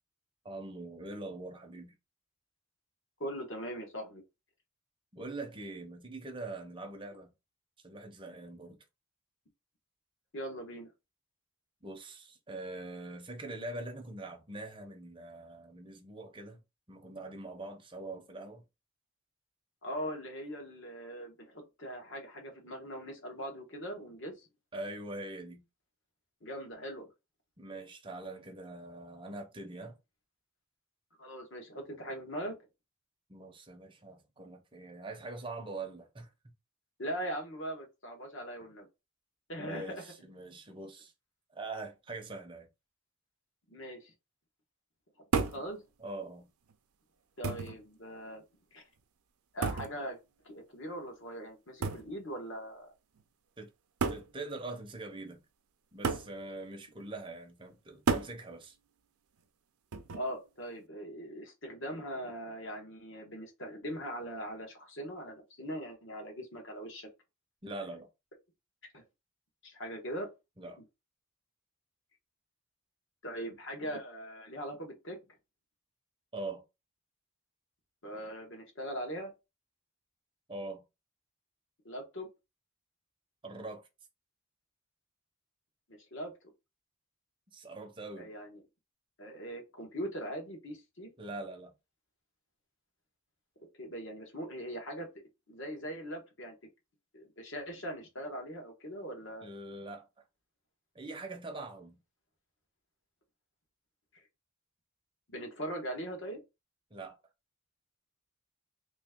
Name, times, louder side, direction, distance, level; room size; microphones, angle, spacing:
voice 1, 0.4-1.9 5.1-7.3 7.8-8.8 11.8-16.6 16.9-18.6 24.7-25.6 27.6-30.0 33.3-36.3 39.6-41.1 41.5-42.7 46.0-46.5 53.6-53.7 54.1-55.4 55.9-58.8 67.6-68.1 70.6-70.8 76.3-76.6 80.5-80.8 83.4-83.9 87.5-88.3 91.2-91.7 99.4-100.1 100.9-102.0 106.9-107.2, right 2 dB, 25° right, 0.7 m, -43 dB
voice 2, 3.2-4.2 10.3-10.9 19.8-24.5 26.4-27.1 31.2-32.6 37.0-38.9 39.5-40.0 43.7-44.1 45.2-45.8 47.4-48.4 48.7-48.8 49.5-50.2 50.4-52.9 60.1-67.1 68.9-69.0 69.6-70.3 70.8-70.9 73.2-75.2 78.0-79.3 81.8-82.3 85.9-86.3 88.2-88.6 89.2-91.1 93.8-95.1 95.5-96.6 97.1-99.5 104.1-104.2 105.3-106.4, equal, 55° left, 1.3 m, -41 dB
sound 1, 45.3-45.7 46.7-46.8 47.4-47.8 49.6-50.0 51.8-52.1 53.2-53.3 54.0-54.3 56.0-56.3 58.1-58.4 59.9-60.3, right 4 dB, 85° right, 0.6 m, -31 dB
3.3 x 3.0 x 3.6 m
head